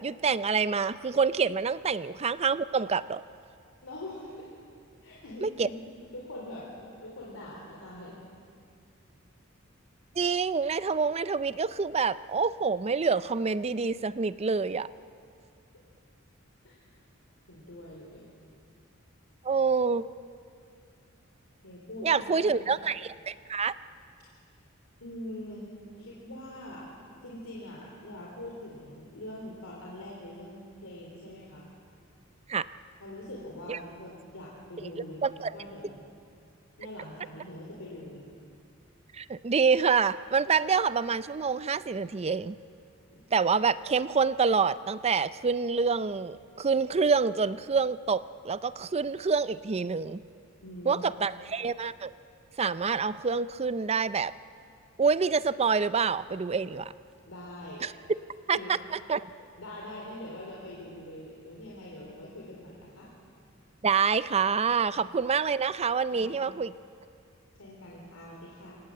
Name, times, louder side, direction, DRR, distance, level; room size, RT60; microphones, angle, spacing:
voice 1, 0.0-3.2 5.4-5.7 10.2-14.9 19.4-20.0 22.0-23.7 32.5-32.7 33.7-33.8 35.2-35.5 39.1-42.6 43.3-50.2 50.9-52.1 52.6-54.3 55.0-56.9 57.8-57.9 58.5-58.8 59.1-59.3 63.8-66.7, right 5 dB, 30° right, 15 dB, 0.5 m, -27 dB
voice 2, 3.8-4.5 5.0-5.8 6.1-6.7 7.0-8.2 16.6-17.0 17.5-18.3 21.6-22.7 25.0-25.7 25.9-26.9 27.2-31.7 33.0-36.0 36.8-38.3 43.1-43.2 50.6-51.2 57.3-58.0 58.5-58.7 59.6-63.1 64.9-65.1 66.1-66.3 67.6-68.8, left 1 dB, 80° left, -4 dB, 3.9 m, -43 dB
27.0 x 17.5 x 7.8 m, 2.4 s
head